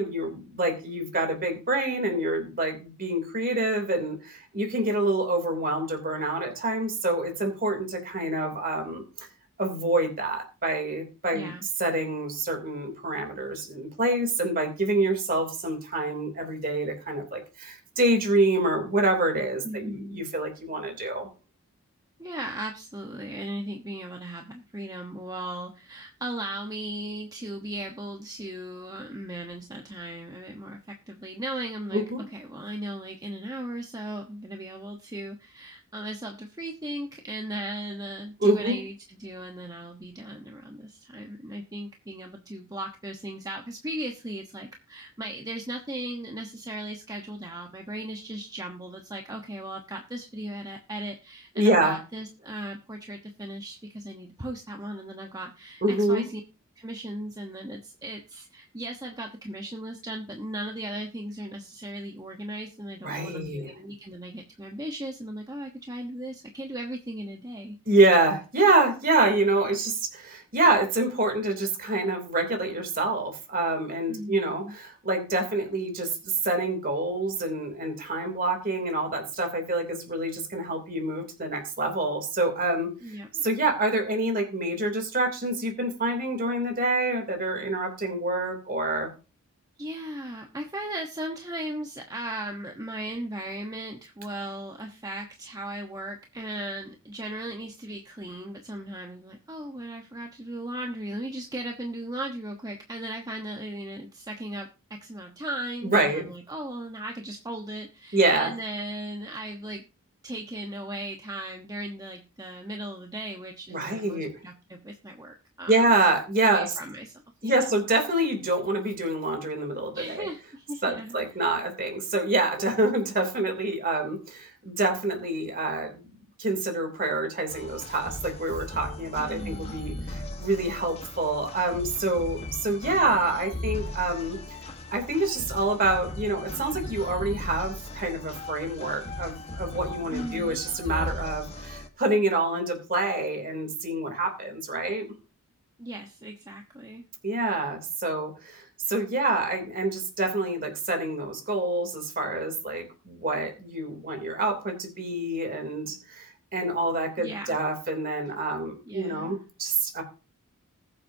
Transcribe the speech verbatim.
You're like, you've got a big brain and you're like being creative and you can get a little overwhelmed or burn out at times. So it's important to kind of um, avoid that by by Yeah. setting certain parameters in place and by giving yourself some time every day to kind of like daydream or whatever it is that you, Mhm. you feel like you want to do. Yeah, absolutely. And I think being able to have that freedom will allow me to be able to manage that time a bit more effectively, knowing I'm like, Mhm. okay, well, I know like in an hour or so, I'm going to be able to allow myself to free think and then uh, do what I Mhm. need to do, and then I'll be done around this time. And I think being able to block those things out, because previously it's like my there's nothing necessarily scheduled out. My brain is just jumbled. It's like, okay, well, I've got this video edit, edit and I've got Yeah. this uh, portrait to finish because I need to post that one, and then I've got X Y Mhm. Z commissions, and then it's it's yes, I've got the commission list done, but none of the other things are necessarily organized, and I don't know what I'm doing Right. in a week, and then I get too ambitious, and I'm like, oh, I could try and do this. I can't do everything in a day. Yeah, yeah, yeah, you know, it's just yeah, it's important to just kind of regulate yourself, um, and, you know, Mhm. like, definitely just setting goals and and time blocking and all that stuff, I feel like is really just gonna help you move to the next level. So, um Yeah. so yeah, are there any, like, major distractions you've been finding during the day or that are interrupting work or Yeah, I find that sometimes um, my environment will affect how I work, and generally it needs to be clean. But sometimes I'm like, oh, but I forgot to do laundry. Let me just get up and do laundry real quick, and then I find that you know it's sucking up X amount of time. So then I'm Right. like, oh, well, now I could just fold it, Yeah. and then I've like taken away time during the like the middle of the day, which is when I'm most Right. productive with my work, um, Yeah, away yes. from myself. Yeah, Yeah. so definitely you don't wanna be doing laundry in the middle of the day. So that's, Yeah. like, not a thing. So, yeah, de definitely, um, definitely, uh, consider prioritizing those tasks like we were talking about, I think would be Mhm. really helpful. Um, so so, yeah, I think, um, I think it's just all about, you know, it sounds like you already have kind of a framework of of what you wanna do. It's Mhm. just a matter of putting it all into play and seeing what happens, right? Yes, exactly. Yeah. So so yeah, I, and just definitely like setting those goals as far as like what you want your output to be and and all that good Yeah. stuff. And then um, you Yeah. know, just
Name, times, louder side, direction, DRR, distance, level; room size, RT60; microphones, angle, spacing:
voice 1, 0.0-9.3 9.6-11.5 11.8-21.3 31.9-32.2 38.4-38.8 51.5-52.0 55.8-56.3 63.0-63.7 67.9-76.1 76.4-89.1 105.8-106.2 108.1-108.5 113.7-114.3 115.7-116.7 117.4-120.3 120.8-126.1 126.4-134.6 134.9-145.1 147.2-160.0, right 2 dB, 40° right, 5 dB, 3.1 m, -26 dB
voice 2, 11.3-11.6 19.6-20.2 22.2-56.4 56.8-67.8 74.1-74.7 83.0-83.4 89.8-109.8 110.2-115.8 116.5-117.1 117.4-117.7 119.9-121.2 129.2-129.8 140.1-140.6 145.8-147.0 157.2-157.6 158.9-159.4, right 1 dB, 15° right, 2 dB, 1.1 m, -37 dB
sound 1, 127.5-141.9, left 1 dB, 30° left, 1.3 m, -37 dB
20.5 x 7.5 x 2.7 m, 0.32 s
head